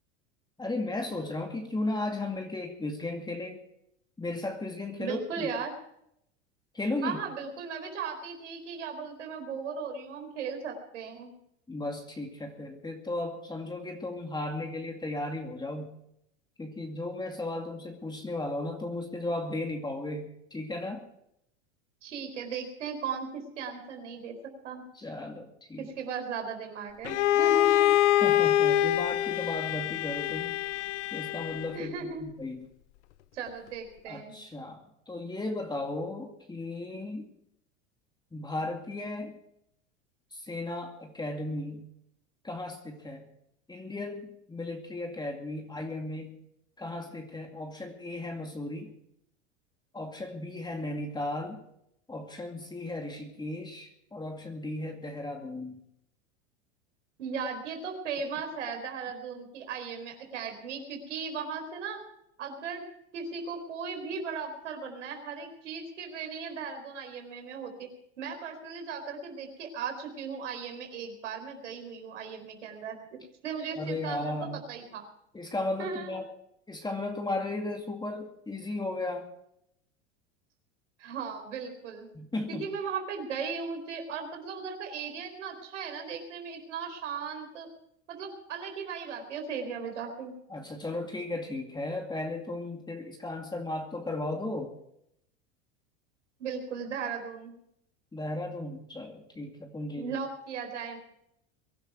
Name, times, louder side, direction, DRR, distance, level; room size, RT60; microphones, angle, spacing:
voice 1, 0.6-3.6 4.2-5.5 6.7-7.2 11.7-16.0 16.6-21.1 24.9-25.9 28.2-30.6 31.1-32.6 34.1-37.3 38.3-39.4 40.3-41.9 42.4-43.3 43.7-46.4 46.8-48.9 49.9-51.6 52.1-55.8 73.8-74.6 75.3-76.2 76.7-79.3 82.1-82.7 90.5-94.7 98.1-100.1, left 2 dB, 10° left, 3 dB, 2.3 m, -35 dB
voice 2, 5.0-5.7 7.0-11.3 22.0-24.8 25.8-28.0 31.7-32.2 33.3-34.4 57.2-62.0 62.4-62.8 63.1-67.9 68.2-75.0 75.8-76.1 81.0-82.1 82.5-87.7 88.1-90.4 96.4-97.5 99.9-101.0, right 5 dB, 85° right, 5 dB, 4.2 m, -37 dB
Bowed string instrument, 27.0-31.9, left 13 dB, 75° left, 0.9 m, -25 dB
23.5 x 12.0 x 4.7 m, 0.76 s
hypercardioid pair, 95°, 35 cm